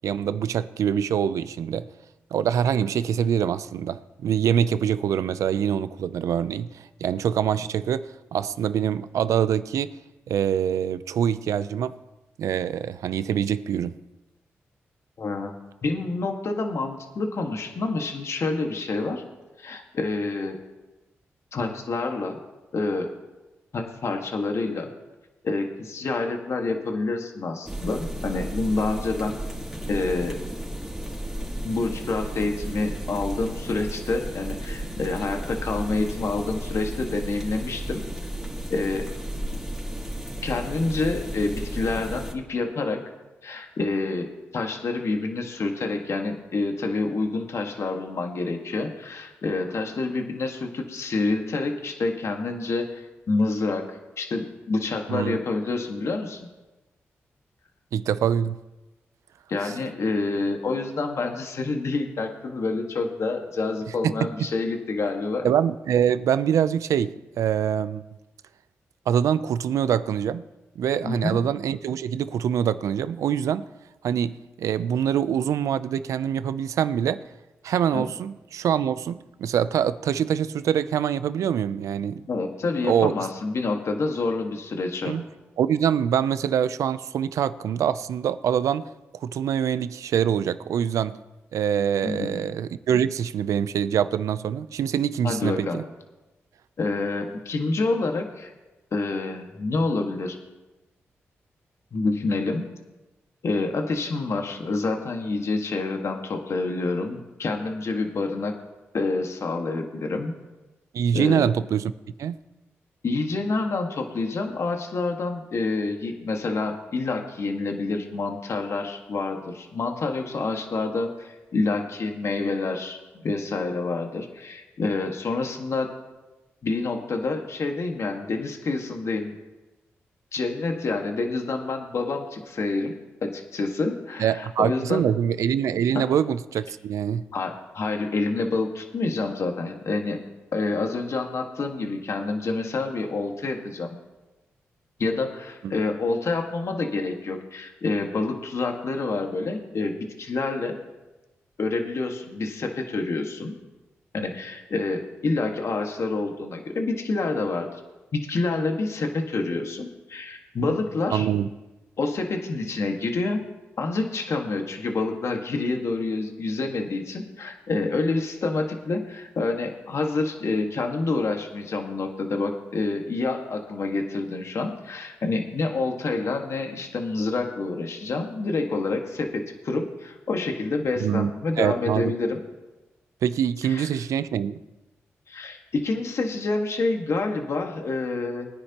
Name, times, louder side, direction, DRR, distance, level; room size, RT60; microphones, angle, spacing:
voice 1, 0.0-1.9 2.3-10.0 10.3-12.0 12.4-13.9 55.1-55.4 57.9-58.6 64.0-64.1 65.4-68.0 69.1-70.4 70.8-73.7 74.0-77.2 77.6-82.3 82.9-83.3 85.1-85.2 85.6-88.8 89.1-91.2 91.5-95.8 110.9-111.9 112.2-112.4 134.2-137.2 145.6-145.7 161.1-161.5 181.0-181.3 181.6-182.1 183.2-184.6, right 9 dB, 80° right, 14 dB, 0.5 m, -24 dB
voice 2, 15.2-15.5 15.8-19.2 19.6-20.6 21.5-22.4 22.7-23.1 23.7-24.9 25.4-29.4 29.9-30.4 31.6-38.0 38.7-39.1 40.4-43.0 43.4-56.5 59.5-65.5 71.0-71.4 77.9-78.1 82.3-85.1 92.0-92.4 95.2-95.8 96.8-98.5 98.9-100.4 101.9-102.7 103.4-108.5 108.9-110.3 111.1-111.5 113.0-125.9 126.6-129.3 130.3-133.0 133.2-135.1 135.9-136.1 137.3-140.2 140.5-144.0 145.0-150.8 151.6-153.6 154.1-157.7 158.1-161.3 162.0-163.4 163.8-182.4 183.6-183.9 185.3-188.5, left 3 dB, 60° left, 3 dB, 1.7 m, -28 dB
sound 1, 27.7-42.3, right 1 dB, 10° right, 3.5 m, -33 dB
21.0 x 9.9 x 3.0 m, 1.1 s
supercardioid pair, 50°, 5 cm